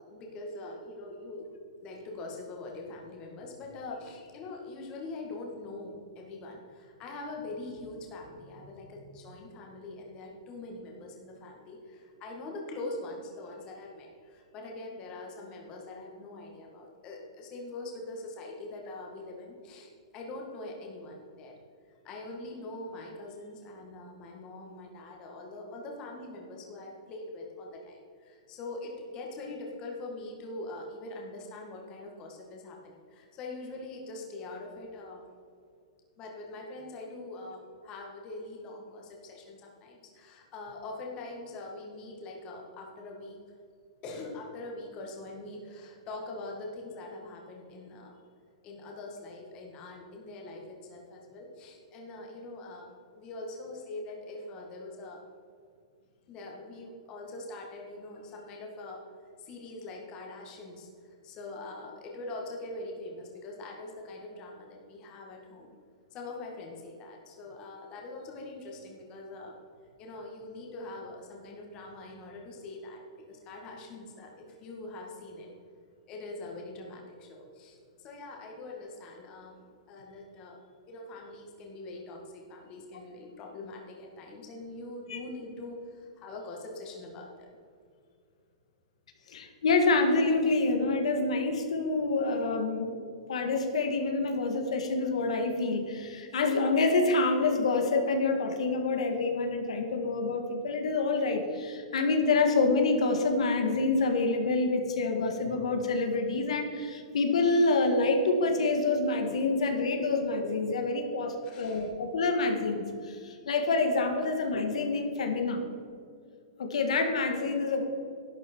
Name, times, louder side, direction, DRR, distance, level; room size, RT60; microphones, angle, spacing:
voice 1, 0.0-1.5 1.8-21.5 22.0-35.2 36.2-43.4 44.0-48.2 48.6-52.9 53.2-55.2 56.3-59.0 59.4-65.7 66.1-69.5 70.0-75.5 76.1-87.5 111.4-111.9, left 2 dB, 25° left, 0 dB, 1.9 m, -43 dB
voice 2, 89.3-115.6 116.6-117.8, left 3 dB, 90° left, 5 dB, 1.7 m, -27 dB
12.0 x 9.6 x 4.5 m, 2.3 s
hypercardioid pair, 165°, 3 cm